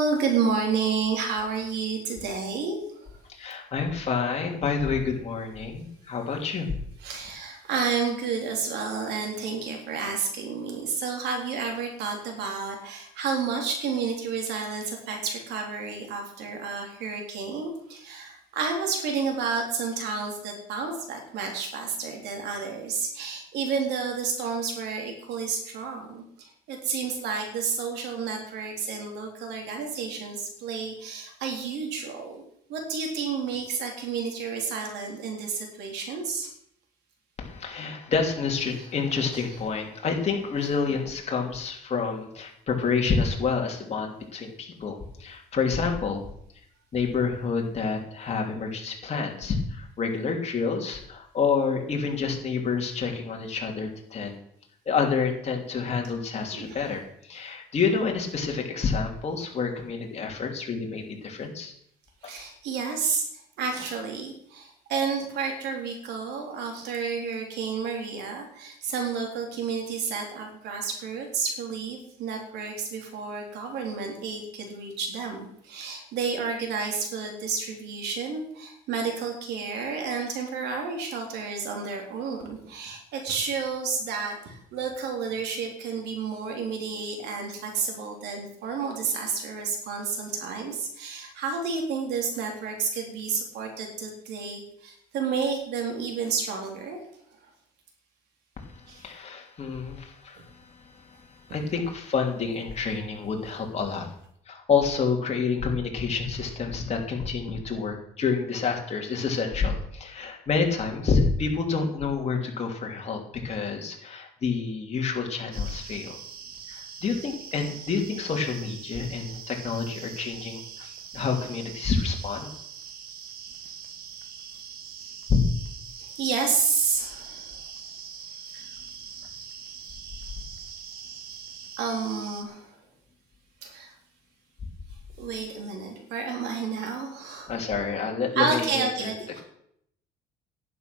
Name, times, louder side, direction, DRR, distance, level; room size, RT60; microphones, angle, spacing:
voice 1, 0.0-3.2 7.0-32.4 32.7-36.5 39.3-39.5 56.5-56.9 62.2-97.0 98.9-99.1 126.0-127.6 128.5-128.7 131.8-132.8 133.6-133.9 135.2-137.5 138.4-139.4, right 5 dB, 80° right, 2 dB, 4.0 m, -30 dB
voice 2, 3.3-6.8 37.4-46.2 46.9-54.4 54.8-61.7 62.2-62.3 98.6-104.1 104.5-116.2 116.7-122.5 125.3-125.4 137.5-139.1, left 5 dB, 40° left, 1 dB, 3.1 m, -28 dB
sound 1, 115.5-132.4, right 7 dB, 60° right, 1.8 m, -42 dB
11.0 x 10.5 x 6.2 m, 0.70 s
cardioid pair, 110°, 17 cm